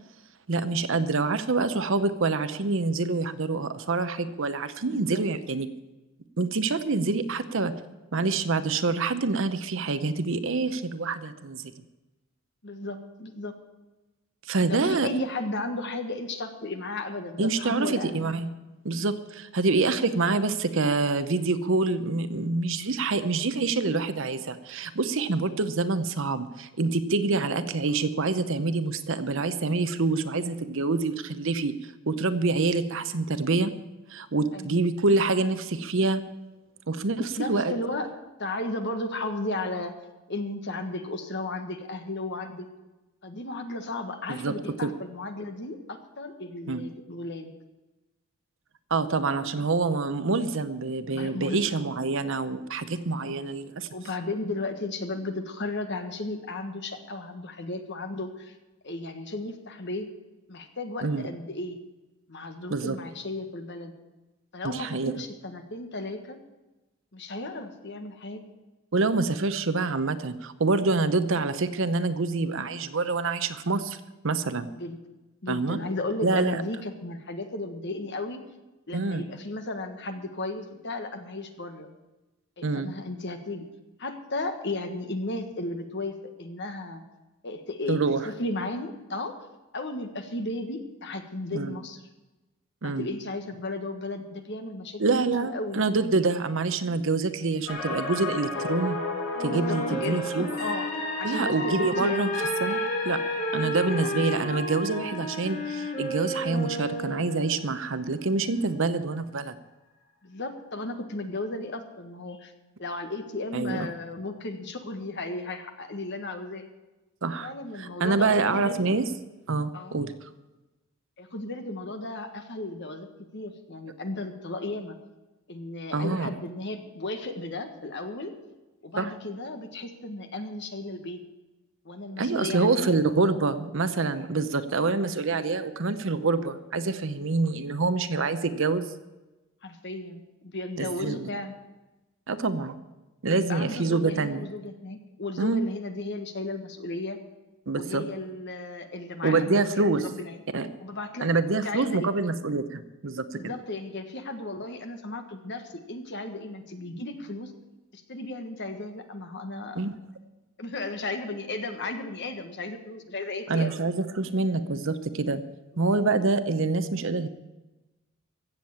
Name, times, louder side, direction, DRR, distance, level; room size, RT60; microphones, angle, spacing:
voice 1, 0.5-5.7 6.4-7.7 8.1-11.7 14.5-15.1 17.4-18.5 18.8-31.7 32.1-33.7 34.1-36.2 36.9-37.7 44.3-44.5 44.8-44.9 46.7-46.8 48.9-53.9 61.0-61.3 62.7-63.0 64.6-65.1 68.9-74.0 74.2-74.7 75.5-75.8 76.2-76.6 78.9-79.2 82.6-82.9 87.9-88.2 91.5-91.7 92.8-93.1 95.0-99.0 99.4-100.5 101.2-102.3 102.6-103.2 103.5-109.5 113.5-113.9 117.2-117.5 117.8-119.1 119.5-120.1 125.9-126.3 129.0-129.1 132.2-138.8 140.8-141.3 142.3-142.7 143.2-144.5 145.4-145.6 147.7-148.0 149.2-150.1 150.5-150.7 151.2-153.4 159.8-160.0 163.5-165.4 165.8-167.3, right 3 dB, 65° right, 12 dB, 0.8 m, -26 dB
voice 2, 4.9-5.2 12.6-13.6 14.7-18.1 27.5-27.7 34.5-34.8 37.2-38.1 38.4-40.0 40.3-42.7 43.2-47.5 49.4-49.6 51.1-51.7 53.2-53.3 53.9-58.5 58.8-60.1 60.5-61.8 62.3-63.9 64.5-66.4 67.1-68.4 74.7-75.0 75.4-78.4 78.9-81.9 82.6-83.7 84.0-87.0 87.4-89.3 89.7-92.0 92.8-95.0 95.4-95.8 99.5-100.9 101.2-102.4 103.9-104.2 110.2-112.5 112.8-116.7 117.4-118.8 119.7-119.9 121.2-125.0 125.5-128.3 128.8-131.2 131.8-133.0 139.6-141.5 143.3-147.2 147.8-150.4 150.8-151.3 151.6-152.1 153.3-157.5 157.9-159.8 160.6-163.8 165.7-166.2, left 2 dB, 55° left, 7 dB, 1.5 m, -35 dB
sound 1, 97.7-107.7 108.0-108.1, left 3 dB, 75° left, 4.5 m, -35 dB
Wind instrument woodwind instrument, 99.3-107.7, equal, 35° left, 1.6 m, -32 dB
15.5 x 7.4 x 8.6 m, 1.1 s
head